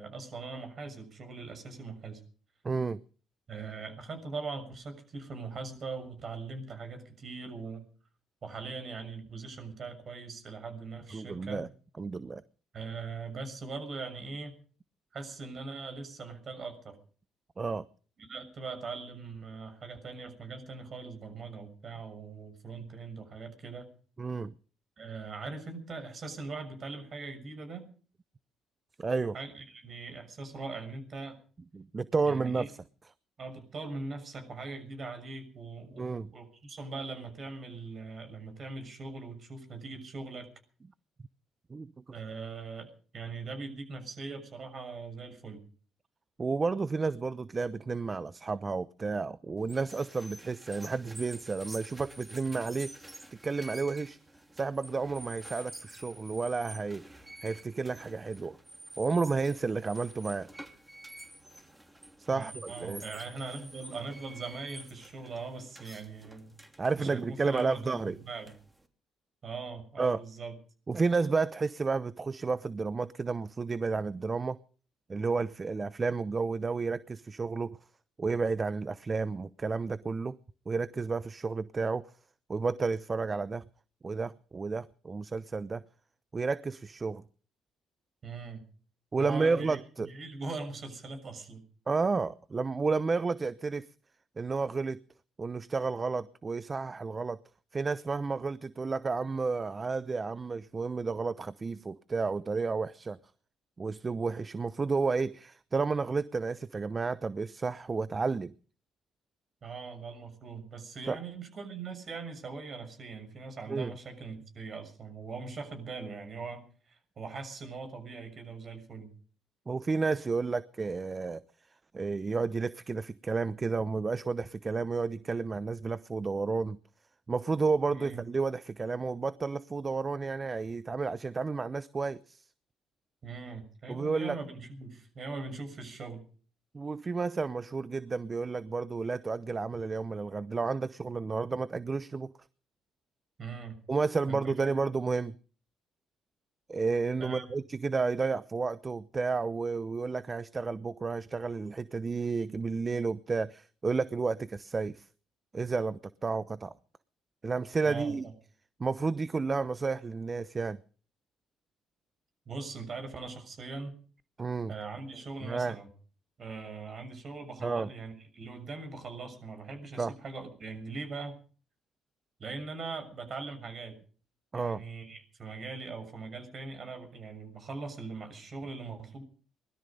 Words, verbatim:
اصلا انا محاسب، شغلي الاساسي محاسب. امم. آه، اخدت طبعا كورسات كتير في المحاسبه وتعلمت حاجات كتير و... وحاليا يعني البوزيشن بتاعي كويس الى حد ما في الحمد الشركه. لله، الحمد لله. آه، بس برضه يعني ايه، حاسس ان انا لسه محتاج اكتر. اه. بدات بقى اتعلم آه، حاجه تانية في مجال تاني خالص، برمجه وبتاع وفرونت اند وحاجات كده. امم. آه، عارف انت احساس ان الواحد بيتعلم حاجه جديده ده؟ ايوه. حاجه يعني احساس رائع ان انت بتطور يعني من ايه، نفسك. اه بتطور من نفسك وحاجة جديدة عليك و- و- امم. وخصوصا بقى لما تعمل لما تعمل شغل وتشوف نتيجة شغلك. آه يعني ده بيديك نفسية بصراحة زي الفل. وبرضه في ناس برضه تلاقيها بتنم على اصحابها وبتاع، والناس اصلا بتحس يعني محدش بينسى لما يشوفك بتنم عليه، تتكلم عليه وحش. صاحبك ده عمره ما هيساعدك في الشغل، ولا هي... هيفتكر لك حاجة حلوة، وعمره ما هينسى اللي عملته معاه. صح اه ولا آه، ايه؟ يعني احنا هنفضل هنفضل زمايل في الشغل اه بس يعني عارف مش انك هيكون في بتتكلم عليها في دايما في ظهري. دماغك. اه اه اه. بالظبط. وفي ناس بقى تحس بقى بتخش بقى في الدرامات كده، المفروض يبعد عن الدراما، اللي هو الف... الافلام والجو ده، ويركز في شغله، ويبعد عن الافلام والكلام ده كله، ويركز بقى في الشغل بتاعه، ويبطل يتفرج على ده وده وده والمسلسل ده، ويركز في الشغل. مم. ولما هو ايه يغلط، ايه اللي جوه المسلسلات اصلا؟ اه لما ولما يغلط يعترف ان هو غلط، وانه اشتغل غلط ويصحح الغلط. في ناس مهما غلطت تقول لك يا عم عادي، يا عم مش مهم، ده غلط خفيف وبتاع، وطريقة وحشة واسلوب وحش. المفروض هو ايه؟ طالما انا غلطت انا اسف يا جماعة، طب ايه الصح واتعلم. اه ده المفروض، بس صح. يعني مش كل الناس يعني سوية نفسيا، يعني في ناس عندها مم. مشاكل نفسية أصلا وهو مش واخد باله، يعني هو هو حاسس إن هو طبيعي كده وزي الفل. وفي ناس يقول لك آه، آه، يقعد يلف كده في الكلام كده، وما يبقاش واضح في كلامه، يقعد يتكلم مع الناس بلف ودوران. المفروض هو برضه مم. يخليه واضح في كلامه، ويبطل لف ودوران، يعني يتعامل عشان يتعامل مع الناس كويس. مم. أيوة وبيقول ياما لك، بنشوف ياما بنشوف في الشغل. وفي مثل مشهور جدا بيقول لك برضه: لا تؤجل عمل اليوم للغد. لو عندك شغل النهارده ما تأجلوش لبكره. مم. ومثل أنت برضه تاني برضه مهم، إيه، انه ما آه. يقعدش كده يضيع في وقته وبتاع، و- ويقول لك هشتغل بكره، هشتغل الحته دي بالليل وبتاع. يقول لك الوقت كالسيف، اذا لم تقطعه قطعك. الامثله آه دي صح. المفروض دي كلها نصايح للناس يعني. بص أنت عارف أنا شخصيا امم. آه عندي شغل معاك. مثلا، آه عندي شغل بخلص، اه. يعني اللي قدامي بخلصه، ما بحبش أسيب صح. حاجة قدامي. ليه بقى؟ لان انا بتعلم حاجات اه. يعني في مجالي او في مجال تاني، انا ب- يعني بخلص اللي مع الشغل اللي مطلوب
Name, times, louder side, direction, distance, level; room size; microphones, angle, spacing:
voice 1, 0.0-2.2 3.5-7.9 8.4-11.7 12.7-14.5 15.1-17.0 18.2-23.9 25.0-27.9 29.3-31.4 32.2-32.7 33.4-40.5 42.1-45.6 62.3-66.5 67.0-68.5 69.4-70.6 88.2-88.6 89.2-91.6 109.6-119.1 127.9-128.2 133.2-136.2 143.4-143.8 144.3-144.8 147.2-147.5 157.8-158.3 162.5-164.0 164.7-165.9 166.4-171.4 172.4-173.9 174.5-179.2, right 4 dB, 50° right, 6.6 m, -41 dB
voice 2, 2.6-3.0 11.1-11.7 12.0-12.4 17.6-17.9 24.2-24.5 29.0-29.3 31.7-32.8 36.0-36.3 41.7-41.9 46.4-52.9 53.4-54.2 54.5-58.6 59.0-60.5 62.3-63.0 66.8-68.1 70.0-70.2 70.9-74.6 75.1-77.8 78.2-80.4 80.7-82.1 82.5-83.6 84.0-85.8 86.3-87.2 89.1-90.1 91.9-93.9 94.4-95.0 95.4-97.4 97.7-103.2 103.8-108.5 111.1-111.2 113.7-113.9 119.7-121.4 121.9-126.8 127.3-132.5 133.9-134.4 136.7-142.3 143.9-145.3 146.7-155.1 155.5-156.7 157.4-158.3 158.8-160.8 164.4-164.7 165.4-165.7 167.6-167.9 170.0-170.1 174.5-174.8, right 4 dB, 35° right, 0.8 m, -31 dB
sound 1, 49.6-68.9, right 1 dB, 10° right, 3.3 m, -49 dB
21.0 x 12.5 x 5.4 m
hypercardioid pair, 55°, 0 cm